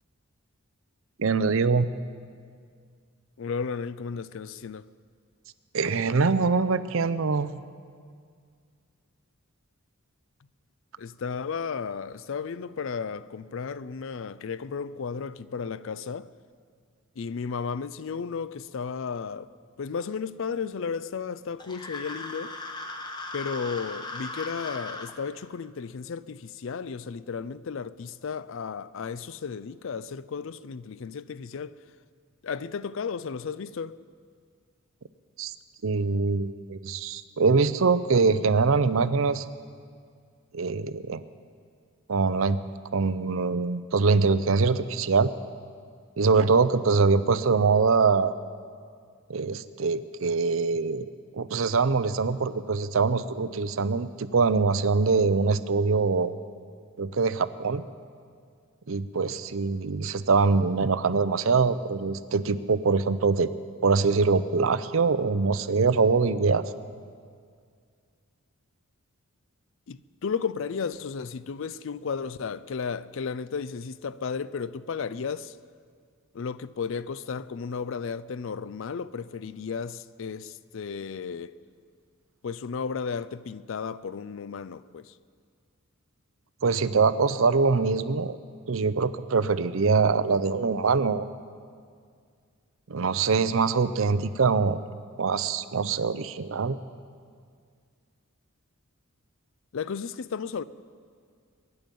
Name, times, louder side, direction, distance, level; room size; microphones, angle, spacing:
voice 1, 1.2-1.9 5.7-7.6 35.4-35.5 35.8-39.5 40.5-41.2 42.1-42.6 42.9-45.3 46.2-48.3 49.3-51.1 51.3-56.3 57.0-57.8 58.9-63.5 63.8-66.6 86.6-88.4 88.7-91.3 92.9-94.8 95.2-96.8, right 4 dB, 65° right, 0.6 m, -23 dB
voice 2, 3.4-4.9 11.0-16.3 17.2-19.5 19.8-22.6 23.3-31.8 32.4-34.0 69.9-75.5 76.3-81.5 82.4-85.1 99.7-100.6, left 5 dB, 60° left, 0.4 m, -34 dB
sound 1, 21.6-25.1, left 2 dB, 20° left, 0.9 m, -37 dB
23.5 x 10.5 x 5.4 m
head